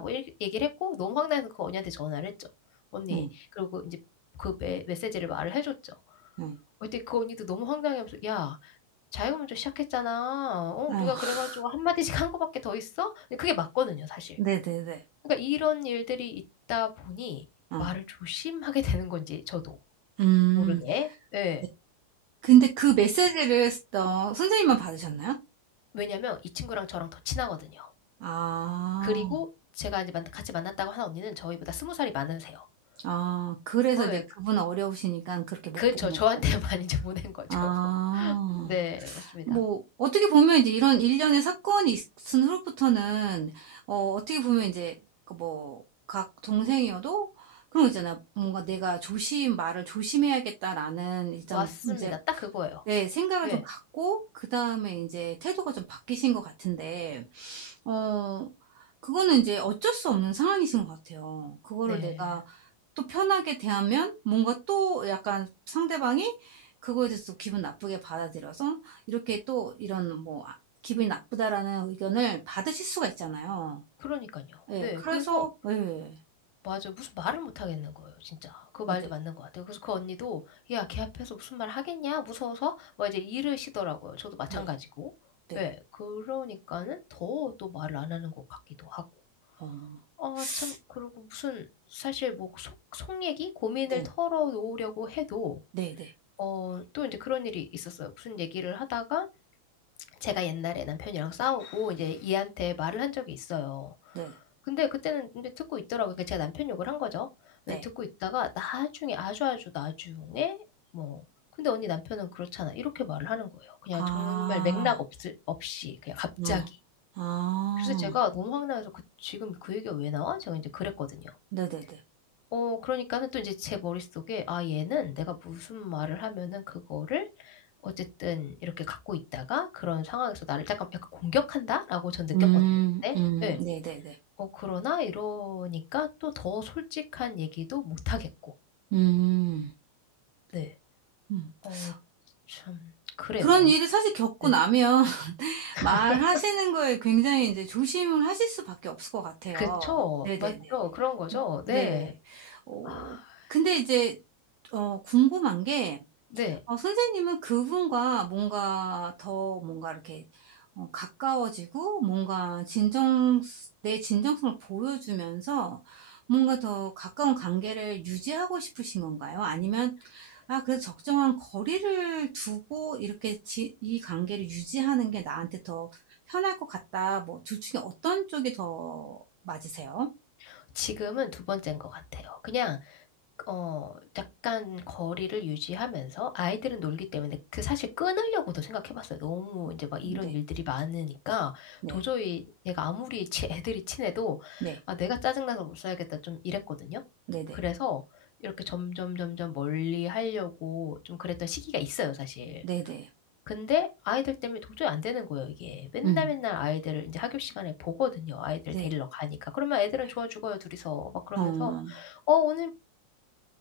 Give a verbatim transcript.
뭐 이렇게 얘기를 했고 너무 황당해서 그 언니한테 전화를 했죠. 언니 음. 그리고 인제 그 메 메시지를 말을 해 줬죠. 음. 그때 그 언니도 너무 황당해하면서 "야 자기가 먼저 시작했잖아. 어 네가 그래 가지고 한 마디씩 한 거밖에 더 있어?" 그게 맞거든요 사실. 네네네. 그러니까 이런 일들이 있다 보니 어. 말을 조심하게 되는 건지 저도 음. 모르게. 예. 네. 근데 그 메시지를 어 선생님만 받으셨나요? 왜냐면 이 친구랑 저랑 더 친하거든요. 아. 그리고 제가 이제 만 같이 만났다고 하는 언니는 저희보다 스무 살이 많으세요. 아 그래서 네. 이제 그분은 어려우시니깐 그렇게 못 그렇죠. 저한테 많이 이제 보낸 거죠. 아. 네 맞습니다. 뭐 어떻게 보면 이제 이런 일련의 사건이 있은 후로부터는 어 어떻게 보면 이제 그 뭐 각 동생이어도 그런 거 있잖아요. 뭔가 '내가 조심 말을 조심해야겠다.'라는 일단 맞습니다. 이제 딱 그거예요. 네 생각을 좀 네. 갖고 그다음에 인제 태도가 좀 바뀌신 것 같은데 어 그거는 인제 어쩔 수 없는 상황이신 것 같아요. 그거를 네. 내가 또 편하게 대하면 뭔가 또 약간 상대방이 그거에 대해서 기분 나쁘게 받아들여서 이렇게 또 이런 뭐 아 '기분이 나쁘다.'라는 의견을 받으실 수가 있잖아요. 그러니깐요. 예. 네. 그래서 예. 맞아요. 무슨 말을 못 하겠는 거예요 진짜. 그 말이 맞아요. 맞는 것 같아요. 그래서 그 언니도 "야 걔 앞에서 무슨 말 하겠냐 무서워서?" 막 이제 이러시더라고요. 저도 마찬가지고. 네. 네. 네. 그러니까는 더 또 말을 안 하는 것 같기도 하고. 어. 아 참 그리고 무슨 사실 뭐 속 속 얘기 고민을 네. 털어놓으려고 해도 네네. 어 또 인제 그런 일이 있었어요. 무슨 얘기를 하다가 제가 옛날에 남편이랑 싸우고 이제 얘한테 말을 한 적이 있어요. 네. 근데 그때는 인제 듣고 있더라고요. 그러니까 제가 남편 욕을 한 거죠. 네. 네. 듣고 있다가 나중에 아주 아주 나중에 뭐 "근데 언니 남편은 그렇잖아." 이렇게 말을 하는 거예요. 그냥 정말 아. 맥락 없을 없이 그냥 갑자기. 아. 그래서 제가 너무 황당해서 그 "지금 그 얘기가 왜 나와?" 제가 인제 그랬거든요. 네네네. 어 그러니까는 또 이제 제 머릿속에 '아 얘는 내가 무슨 말을 하면은 그거를 어쨌든 이렇게 갖고 있다가 그런 상황에서 나를 약간 약간 공격한다.'라고 전 느꼈거든요 음 그때. 음 예. 네네네. 어 그러나 이러니까 또 더 솔직한 얘기도 못 하겠고. 음. 네. 음. 어 참 그래요. 그런 일을 사실 겪고 네. 나면 말하시는 거에 굉장히 인제 조심을 하실 수밖에 없을 것 같아요. 그쵸. 네네네. 맞죠. 그런 거죠. 네. 네. 어 아. 근데 이제 어 궁금한 게 네. 어 선생님은 그분과 뭔가 더 뭔가 이렇게 어 가까워지고 뭔가 진정 내 진정성을 보여주면서 뭔가 더 가까운 관계를 유지하고 싶으신 건가요? 아니면 아 그래도 적정한 거리를 두고 이렇게 지 이 관계를 유지하는 게 나한테 더 편할 것 같다. 뭐 둘 중에 어떤 쪽이 더 맞으세요? 지금은 두 번째인 것 같아요. 그냥 어 약간 거리를 유지하면서 아이들은 놀기 때문에 그 사실 끊으려고도 생각해 봤어요. 너무 인제 막 이런 네. 일들이 많으니까 네. 도저히 내가 아무리 치 애들이 친해도 네. '아 내가 짜증 나서 못 살겠다.' 좀 이랬거든요. 네네. 그래서 이렇게 점점 점점 멀리하려고 좀 그랬던 시기가 있어요 사실. 네네. 근데 아이들 때문에 도저히 안 되는 거예요 이게. 맨날 음. 맨날 아이들을 인제 학교 시간에 보거든요 아이들 네. 데리러 가니까. 그러면 애들은 좋아 죽어요 둘이서. 막 그러면서 어. "어 오늘"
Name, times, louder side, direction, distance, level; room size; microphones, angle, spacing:
voice 1, 0.0-2.5 2.9-4.0 4.4-5.9 6.8-8.8 9.1-14.4 15.2-16.4 16.7-17.5 17.8-19.8 20.5-21.6 25.9-27.9 29.0-29.5 29.7-32.7 34.0-34.2 35.8-37.7 38.1-39.6 51.4-52.8 53.4-53.6 61.9-62.4 74.0-75.5 76.6-85.1 85.5-88.3 88.8-89.0 90.2-95.6 96.4-99.3 100.2-104.4 104.6-107.3 107.7-110.6 110.9-111.2 111.6-115.3 115.6-116.8 117.8-121.4 122.5-130.9 131.1-132.4 133.0-133.6 134.4-138.5 140.5-140.7 141.6-141.9 142.5-142.9 143.2-143.7 144.4-144.5 145.7-146.2 149.5-152.1 152.8-153.5 156.3-156.6 180.4-183.0 183.5-197.0 197.5-198.0 198.4-202.6 203.5-212.7, left 9 dB, 80° left, 1.9 m, -32 dB
voice 2, 10.9-11.6 14.4-15.0 17.7-17.9 20.2-21.0 22.4-25.4 28.2-29.4 33.0-36.2 37.5-38.7 39.1-44.9 45.3-45.8 46.1-52.2 52.9-58.5 58.8-62.7 63.0-70.5 70.8-73.8 74.7-76.2 78.9-79.0 84.5-84.7 85.5-85.6 89.6-90.0 90.4-90.8 93.9-94.1 95.7-96.1 104.1-104.3 107.7-107.8 113.9-114.9 116.4-116.6 117.2-118.1 121.5-122.0 132.3-134.2 138.9-139.7 141.3-142.0 143.4-149.9 150.2-150.5 151.7-153.2 153.5-154.2 154.7-156.0 156.7-175.9 176.3-179.2 179.5-180.1 190.0-190.3 191.8-192.0 194.6-194.8 197.3-197.6 202.6-203.1 206.0-206.3 208.7-208.9 211.4-211.9, right 10 dB, 90° right, 1.4 m, -28 dB
6.9 x 2.9 x 2.5 m
omnidirectional pair, 3.5 m